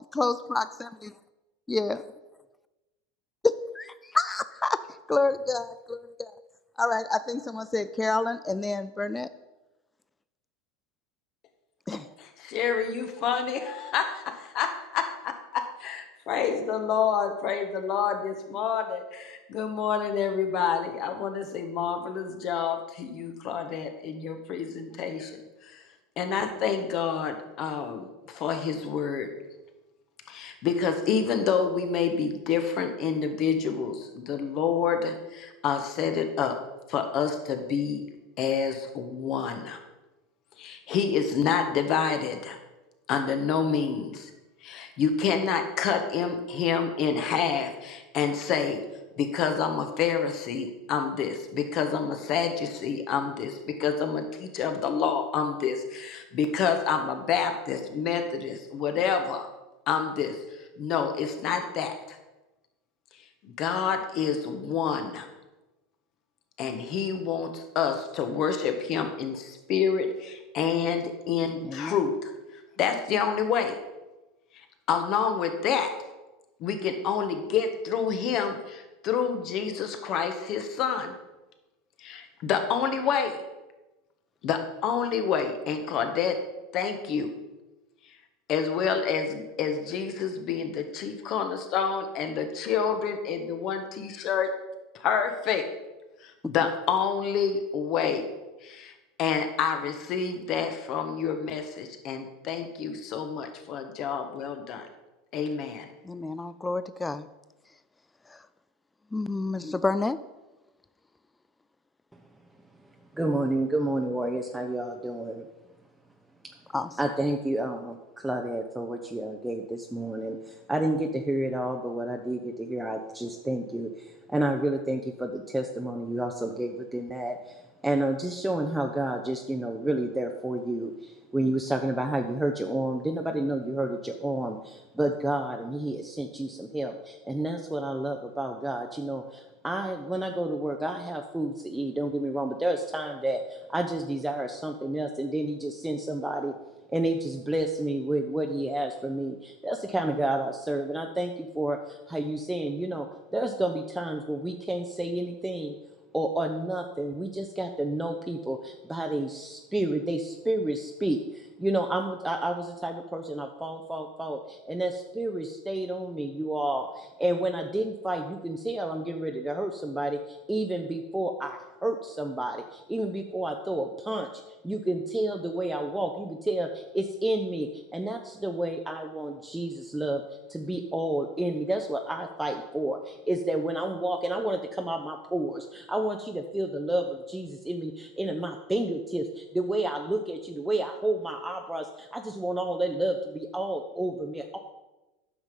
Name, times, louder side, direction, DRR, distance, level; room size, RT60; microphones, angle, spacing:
voice 1, 0.1-0.6 1.7-2.0 4.1-4.8 5.1-6.0 6.8-9.3 11.9-12.1 71.6-72.0 96.4-96.5 106.0-107.3 108.3-108.4 109.1-110.2 116.7-116.9, left 3 dB, 15° left, 14 dB, 0.4 m, -28 dB
voice 2, 12.2-25.4 25.6-25.8 26.2-29.3 30.3-36.6 36.9-38.0 38.4-39.8 40.6-42.6 43.1-44.3 44.6-48.8 49.2-59.5 59.9-60.4 60.8-62.2 63.4-65.3 66.6-72.3 72.8-73.8 74.9-75.9 76.6-81.1 82.0-83.4 84.4-86.4 86.7-87.3 88.5-94.5 94.9-95.7 96.2-98.3 98.6-98.9 99.2-104.9 105.3-105.9, left 7 dB, 50° left, 7 dB, 1.3 m, -28 dB
voice 3, 113.1-115.5 116.4-116.5 117.0-146.5 146.9-153.1 153.3-155.8 156.1-180.2 180.5-194.6, right 1 dB, 5° right, 3 dB, 0.7 m, -30 dB
9.4 x 5.9 x 5.3 m, 1.1 s
hypercardioid pair, 90°, 0 cm